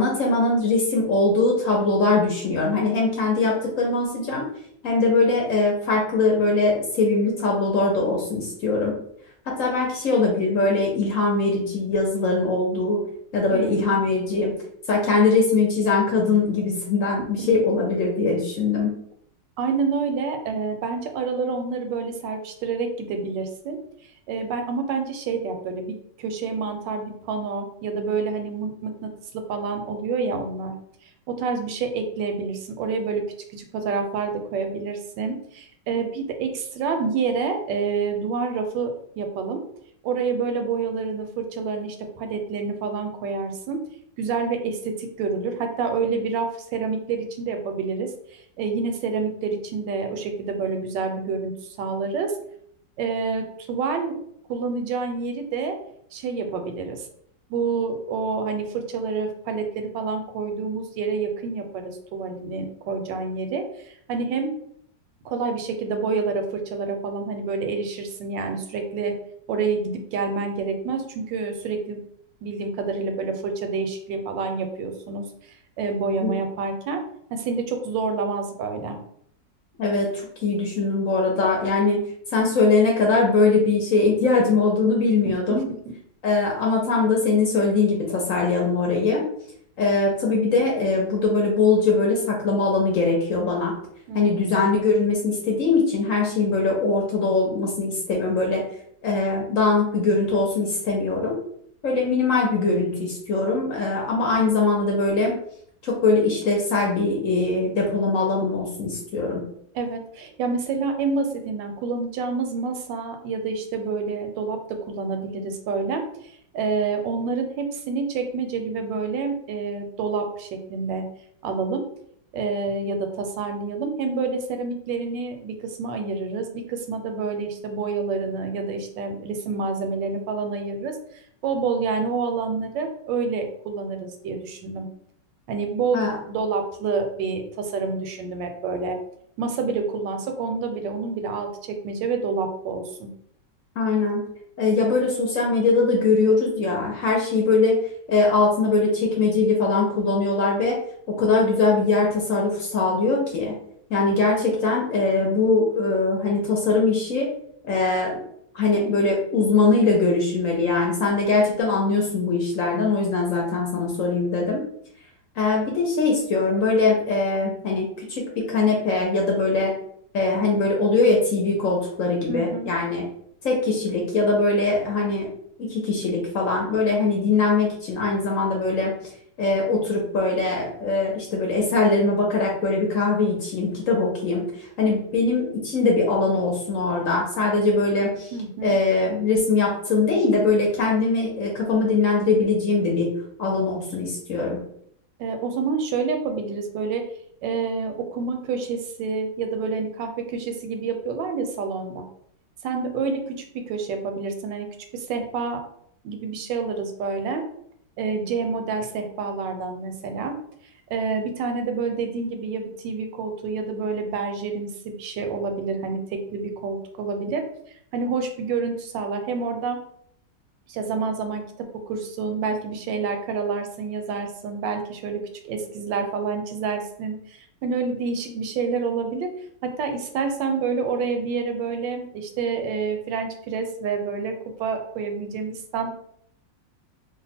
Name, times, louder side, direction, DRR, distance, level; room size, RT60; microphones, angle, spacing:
voice 1, 0.0-4.4 4.8-8.9 9.5-13.0 13.3-14.5 14.9-18.9 76.2-76.3 79.8-82.0 82.3-85.6 86.2-89.2 89.8-93.7 94.1-98.6 99.0-101.4 101.8-105.4 105.8-109.4 135.9-136.2 143.8-144.2 144.6-147.8 148.1-150.8 151.1-153.5 153.9-157.3 157.7-158.2 158.5-164.6 165.4-169.7 170.1-173.0 173.4-175.3 175.6-178.9 179.4-188.3 188.6-193.1 193.4-194.6, left 3 dB, 60° left, -1 dB, 0.9 m, -21 dB
voice 2, 13.5-14.0 17.4-17.6 19.6-23.8 24.3-30.8 31.3-33.2 33.5-39.6 40.0-43.8 44.2-52.3 53.0-54.1 54.5-55.8 56.1-57.1 57.5-64.5 65.2-69.2 69.5-72.0 72.4-75.2 75.8-77.0 77.3-79.0 85.3-85.6 94.1-94.3 109.7-116.1 116.5-121.1 121.4-121.8 122.3-131.0 131.4-134.9 135.5-139.0 139.4-143.1 172.3-172.7 188.3-188.8 195.2-197.1 197.4-202.1 202.6-205.6 206.0-207.4 208.0-210.3 210.9-217.4 217.9-219.8 220.7-229.3 229.6-235.9, right 4 dB, 85° right, 6 dB, 1.3 m, -28 dB
2.8 x 2.4 x 4.1 m, 0.67 s
omnidirectional pair, 1.9 m